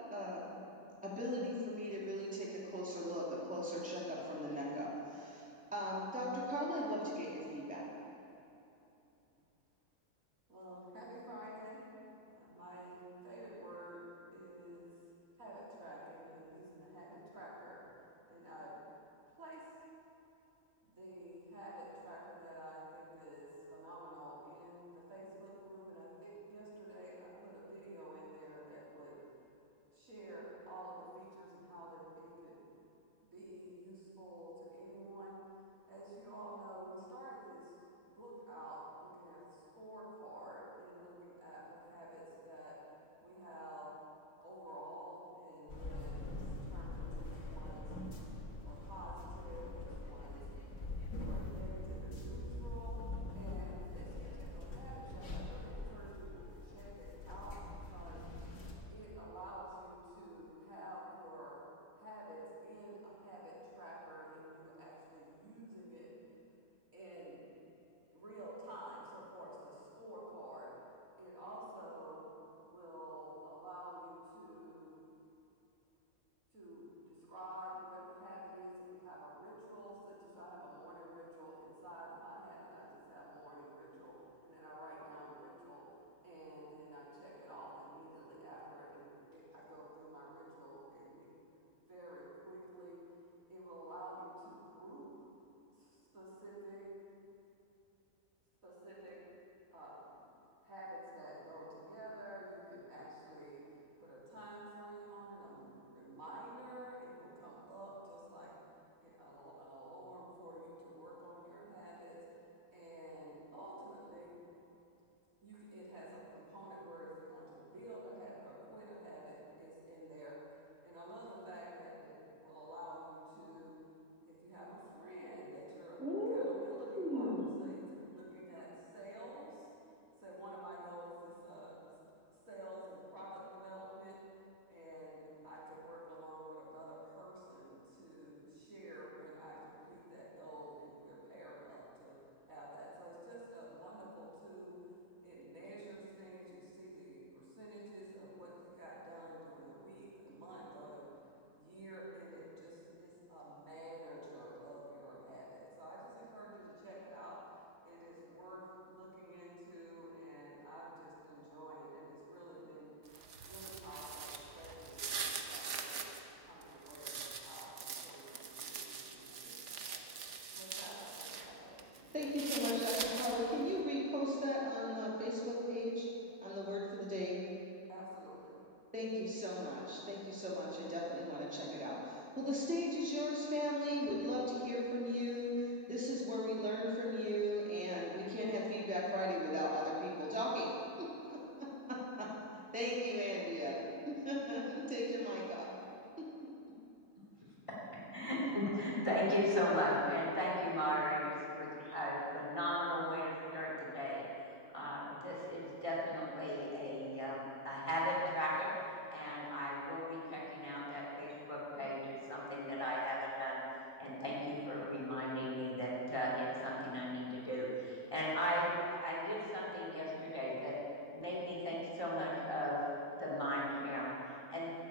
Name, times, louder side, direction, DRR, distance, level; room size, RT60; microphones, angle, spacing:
voice 1, 0.1-0.4 1.0-5.4 5.7-7.9 126.0-126.4 126.8-127.5 172.1-176.1 176.4-177.4 178.9-190.7 191.0-192.3 192.7-195.7 196.2-196.3 201.8-201.9, equal, 5° right, -5 dB, 2.4 m, -38 dB
voice 2, 10.5-11.9 12.3-15.0 15.4-17.9 18.3-18.8 19.4-19.7 20.8-29.2 29.9-32.6 33.2-35.4 35.9-37.7 38.2-42.8 43.2-43.9 44.4-47.9 48.6-50.4 51.1-58.2 58.9-61.6 61.9-66.2 66.9-67.4 68.1-70.7 71.2-72.2 72.6-74.9 76.5-85.9 86.2-91.3 91.9-93.0 93.5-95.1 95.8-96.9 98.6-99.2 99.7-100.2 100.6-103.6 104.0-108.5 109.0-112.2 112.7-114.4 115.4-120.4 120.8-123.8 124.3-129.7 130.2-131.9 132.3-134.2 134.7-142.2 142.5-144.9 145.2-151.1 151.6-162.9 163.5-166.0 166.3-172.5 177.9-178.6, right 1 dB, 75° right, -7 dB, 3.6 m, -51 dB
sound 1, 45.7-58.7, left 2 dB, 70° left, 2.0 m, -44 dB
sound 2, 163.0-166.2 166.6-171.5 171.8-173.6, right 5 dB, 60° right, 1.2 m, -43 dB
voice 3, 198.1-204.2 204.7-207.4 207.6-208.7 209.1-213.6 214.0-218.7 219.0-220.7 221.1-222.8 223.2-224.7, equal, 20° left, -5 dB, 2.9 m, -37 dB
12.5 x 7.5 x 8.6 m, 2.8 s
omnidirectional pair, 1.5 m